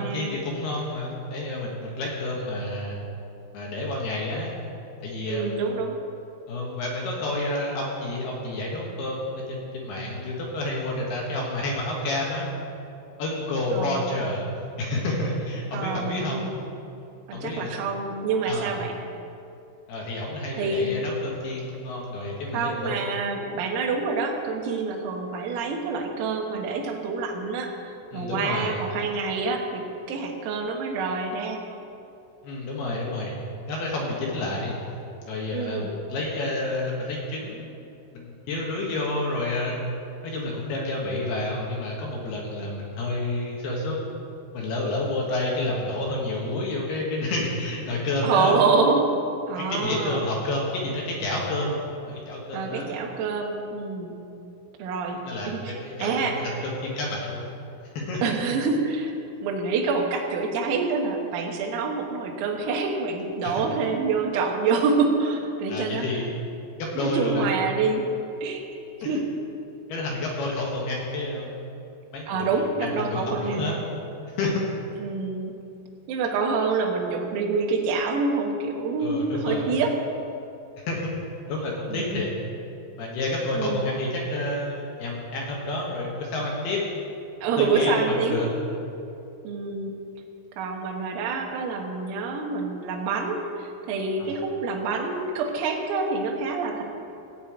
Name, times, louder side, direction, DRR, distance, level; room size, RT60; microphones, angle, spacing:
voice 1, 0.0-3.0 3.5-4.5 5.0-5.5 6.5-12.5 13.2-14.4 14.8-16.5 17.3-17.8 18.5-18.7 19.9-23.0 28.1-28.7 32.4-33.4 33.7-34.7 35.2-37.8 38.1-39.8 40.2-44.0 44.5-48.6 49.6-51.8 52.0-52.9 55.1-57.5 58.0-58.2 63.4-63.6 65.7-66.3 66.9-67.5 69.0-69.2 69.9-71.6 72.1-72.5 72.8-73.7 74.3-74.6 79.0-79.7 80.9-81.1 81.5-82.3 83.0-86.8 87.6-88.5 94.2-94.4, left 2 dB, 65° left, -2 dB, 2.9 m, -29 dB
voice 2, 5.3-6.0 13.7-14.0 15.7-16.5 17.3-19.0 20.6-20.9 22.5-31.6 35.5-35.9 48.2-49.1 49.5-50.3 52.5-54.2 54.8-55.2 55.5-56.6 58.2-59.1 59.4-66.1 67.0-68.0 68.4-68.7 69.1-69.3 72.3-73.8 75.0-75.5 76.1-79.9 81.9-82.3 83.5-83.9 87.4-88.4 89.4-89.9 90.6-96.8, right 4 dB, 85° right, 2 dB, 4.0 m, -26 dB
16.5 x 5.6 x 8.7 m, 2.7 s
omnidirectional pair, 5.9 m